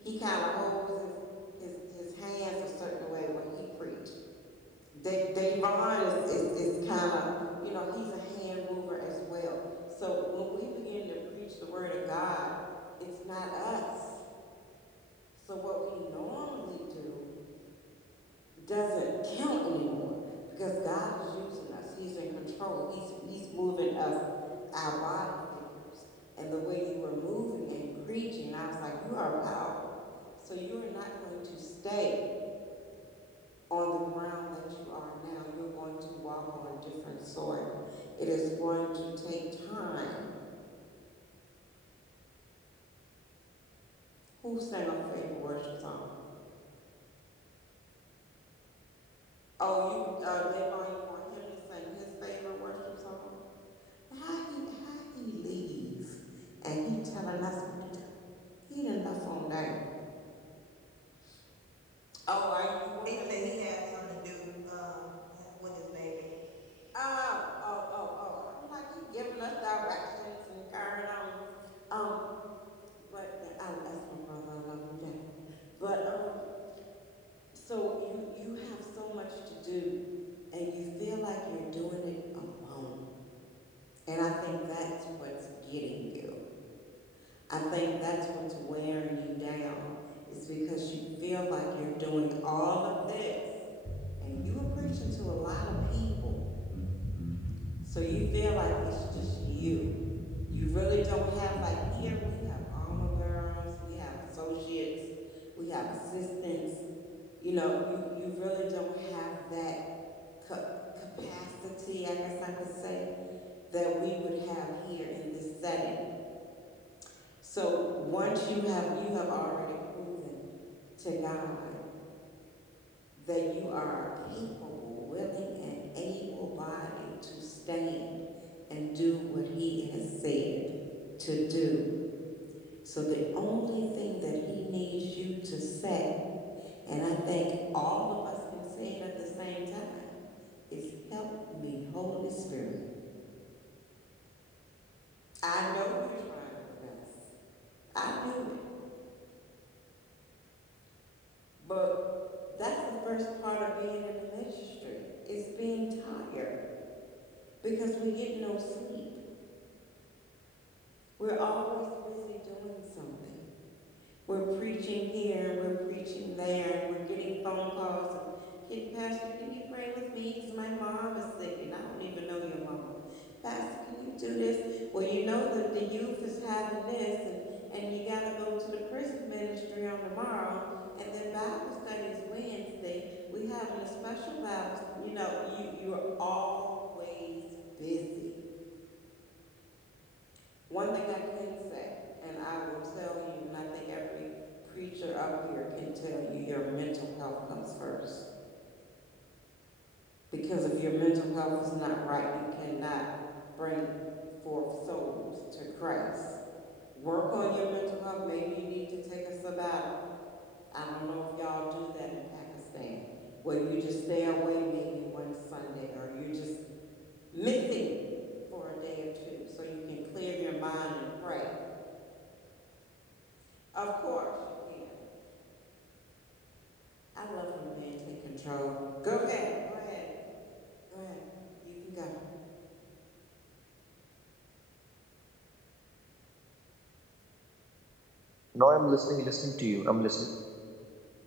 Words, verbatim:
he kind of holds his, his, his hands a certain way when he preached. Davon is, is, is kind of, you know, he's a hand mover as well. So when we begin to preach the word of God, it's not us. So what we normally do doesn't count anymore because God is using us. He's in control. He's, he's moving us, our body figures. And the way you were moving and preaching, I was like, you are powerful. So you are not going to stay on the ground that you are now. You're going to walk on different soil. It is going to take time. Who sang a favorite worship song? Oh, you, uh, Davon, you want him to sing his favorite worship song? How he, how he leave and he telling us what to do. He done left on that. Oh, are you? He said he had something to do um, with his baby. Oh, oh, oh, oh. I'm like, he's giving us directions and carrying on. Um, but I, that's my brother. I love him down. But um, so you you have so much to do, and you feel like you're doing it alone. And I think that's what's getting you. I think that's what's wearing you down. It's because you feel like you're doing all of this, and you are preaching to a lot of people. So you feel like it's just you. You really don't have, like here we have alma girls, we have associates, we have assistants. You know, you, you really don't have that ca- capacity, I guess I could say, that we would have here in this setting. So once you have, you have already to God that you are capable, willing, and able-bodied to stand and do what he has said to do. So the only thing that he needs you to say, and I think all of us can say it at the same time, is help me, Holy Spirit. I know you're trying your best. I do it. But that's the first part of being in the ministry, is being tired. Because we get no sleep. We're always busy doing something. We're preaching here, we're preaching there, we're getting phone calls. Can, Pastor, can you pray with me? Because my mom is sick and I don't even know your mama. Pastor, can you do this? Well, you know that the youth is having this, and, and you got to go to the prison ministry on tomorrow. And then Bible study is Wednesday. We have a special Bible. You know, you, you're always busy. One thing I can say, and I will tell you, and I think every preacher up here can tell you, your mental health comes first. Because if your mental health is not right, you cannot bring forth souls to Christ. Work on your mental health. Maybe you need to take a sabbatical. I don't know if y'all do that in Pakistan, where you just stay away maybe one Sunday, or you're just missing for a day or two so you can clear your mind and pray. Of course you can. I love when men take control. Go ahead, go ahead, go ahead. You can go. No, I'm listening, listening to you. I'm listening.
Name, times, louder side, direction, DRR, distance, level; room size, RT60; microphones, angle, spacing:
voice 1, 0.0-1.1 1.6-4.1 4.9-7.3 7.6-9.6 10.0-12.5 13.0-13.8 15.5-17.3 18.6-20.2 20.6-24.1 24.7-26.0 26.4-29.7 30.5-32.2 33.7-40.3 44.4-46.1 49.6-53.4 54.1-56.2 56.6-57.5 57.8-58.1 58.7-59.8 61.2-61.4 62.3-63.3 66.9-71.4 71.9-72.2 73.1-75.2 75.5-76.4 77.5-79.9 80.5-83.0 84.1-84.9 85.2-86.4 87.5-89.9 90.3-93.3 94.2-96.3 97.9-99.9 100.5-104.9 105.3-106.6 107.4-109.8 110.4-110.6 111.0-113.1 113.7-116.0 117.2-120.4 121.0-121.8 123.2-128.2 128.7-130.5 131.2-131.8 132.8-136.0 136.6-137.4 137.7-140.0 140.7-142.8 145.4-147.0 147.9-148.6 151.6-151.9 152.6-155.0 155.3-156.5 157.6-159.0 161.2-163.3 164.3-180.6 180.9-187.4 187.8-188.3 190.7-191.9 192.2-194.2 194.6-198.2 200.3-203.0 203.6-203.9 204.4-206.1 206.9-209.9 210.7-212.4 212.7-213.0 213.4-216.5 217.3-218.0 218.5-221.5 223.7-224.9 227.1-228.8 229.0-230.0 230.9-231.2 231.6-232.1, equal, 20° left, -1 dB, 3.0 m, -36 dB
voice 2, 63.0-67.0, equal, 70° right, 0 dB, 3.9 m, -41 dB
Bass guitar, 93.9-103.4, equal, 85° left, 3.7 m, -35 dB
voice 3, 238.5-240.3, right 1 dB, 15° right, 5 dB, 0.6 m, -27 dB
12.5 x 9.0 x 8.9 m, 2.6 s
head